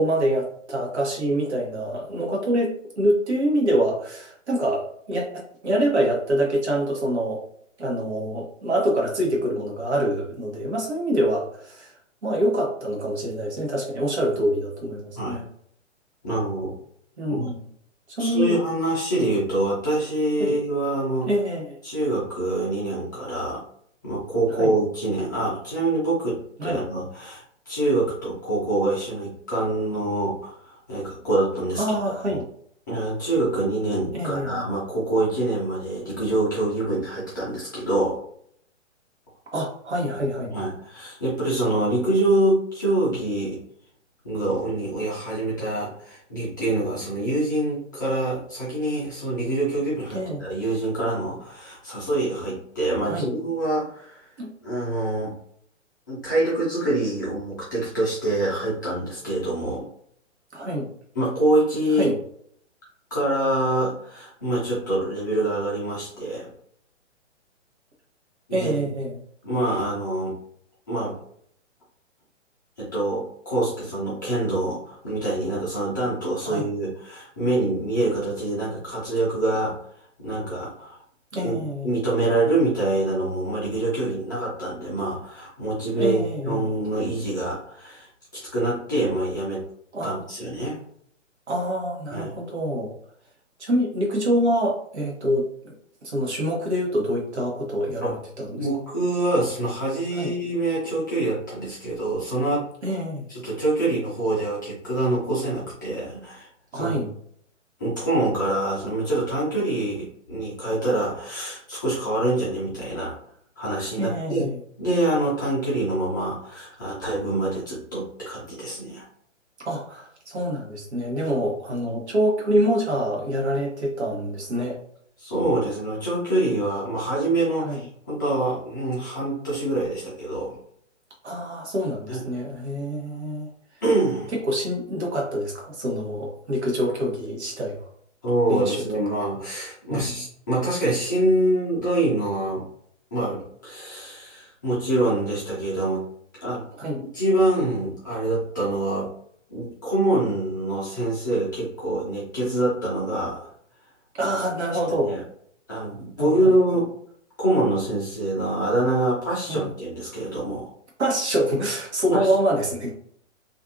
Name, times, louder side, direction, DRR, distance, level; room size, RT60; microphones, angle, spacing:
voice 1, 0.0-7.4 7.8-11.9 12.2-15.5 17.2-17.6 18.1-18.6 20.4-20.6 21.2-21.8 24.5-24.7 26.6-26.8 31.8-32.4 34.1-34.7 39.5-40.6 50.1-50.4 53.0-53.3 54.4-54.5 60.5-60.9 62.0-62.1 68.5-69.2 76.4-76.7 81.3-81.9 86.0-86.7 89.9-90.2 91.5-92.9 93.6-95.5 96.0-98.5 100.2-100.3 102.8-103.3 106.7-107.1 114.0-114.6 119.6-124.8 127.6-127.8 131.2-133.5 134.5-137.8 138.5-138.8 139.9-140.2 146.8-147.0 154.2-155.2 156.2-156.3 159.5-159.7 161.0-162.9, equal, 60° right, -1 dB, 1.1 m, -25 dB
voice 2, 16.2-16.7 17.3-17.5 18.2-21.3 21.8-23.6 24.0-31.8 32.3-32.4 32.9-38.2 40.5-43.6 44.2-54.3 54.6-55.3 56.1-59.8 61.1-62.1 63.1-66.5 68.5-68.9 69.4-70.3 70.9-71.2 72.8-79.8 80.2-81.0 81.4-81.6 81.8-89.6 90.0-90.8 92.1-92.4 98.0-98.2 98.4-102.6 103.3-107.0 107.8-113.2 113.6-114.4 114.8-119.1 125.2-130.5 132.1-132.2 133.8-134.3 138.2-142.6 143.1-146.1 146.4-146.6 147.0-149.1 149.5-153.5 154.2-154.3 154.9-155.2 155.7-156.9 157.4-160.6 162.1-162.3, right 2 dB, 15° left, -8 dB, 0.5 m, -25 dB
2.5 x 2.5 x 2.6 m, 0.64 s
figure-of-eight pair, 130°, 37 cm